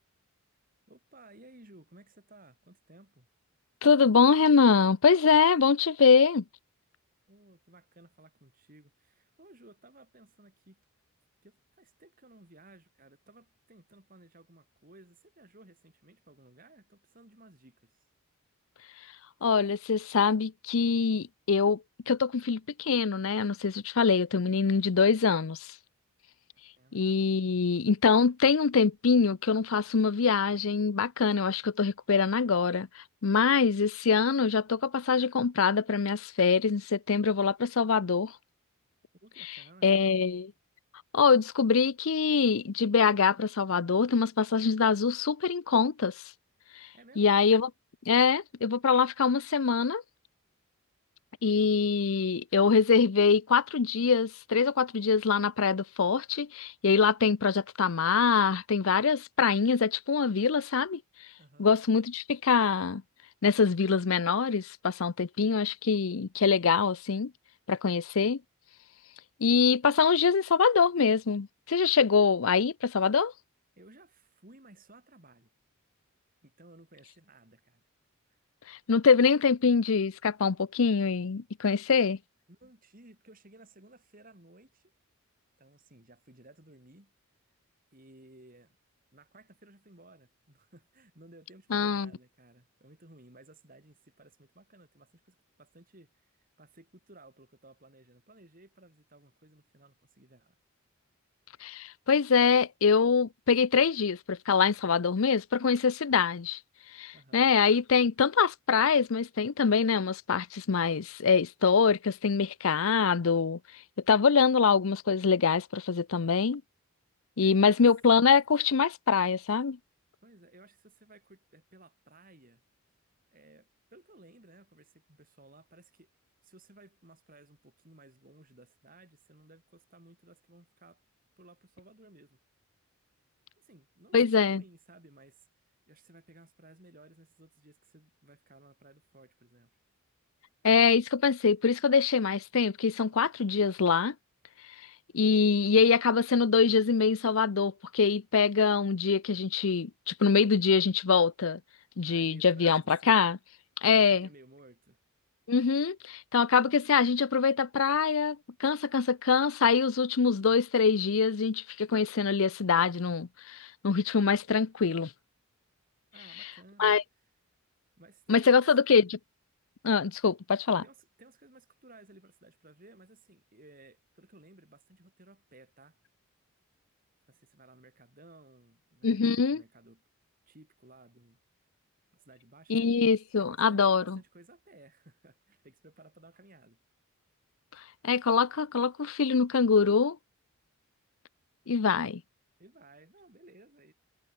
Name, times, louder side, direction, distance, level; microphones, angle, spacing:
voice 1, 0.9-3.3 7.3-10.8 11.4-18.1 26.8-27.0 39.2-39.9 46.9-47.3 61.4-61.8 73.8-75.5 76.4-77.8 78.3-78.4 82.5-84.9 85.6-87.1 87.9-88.8 89.1-96.3 96.6-100.6 107.1-107.5 117.4-117.8 120.2-122.6 123.3-126.1 126.4-131.0 131.4-132.4 133.6-135.5 135.9-139.7 152.0-152.8 153.0-153.2 153.9-155.0 166.1-167.0 168.0-168.8 170.8-176.0 177.3-180.0 180.5-181.4 182.1-182.9 183.4-186.8 192.6-193.9, right 2 dB, 40° right, 4.2 m, -57 dB
voice 2, 3.8-6.4 19.4-25.7 26.9-38.3 39.8-40.5 41.1-46.1 47.2-47.7 48.1-50.0 51.4-61.0 61.6-63.0 63.4-67.3 67.7-68.4 69.4-73.3 78.7-82.2 91.7-92.1 101.6-106.6 107.0-113.6 114.1-116.6 117.4-119.8 134.1-134.6 140.6-144.1 145.1-151.6 152.0-153.4 153.8-154.3 155.5-163.6 163.8-165.1 166.8-167.0 168.3-169.1 169.8-170.8 179.0-179.6 182.7-184.2 188.0-190.2 191.7-192.2, left 5 dB, 70° left, 0.6 m, -24 dB
head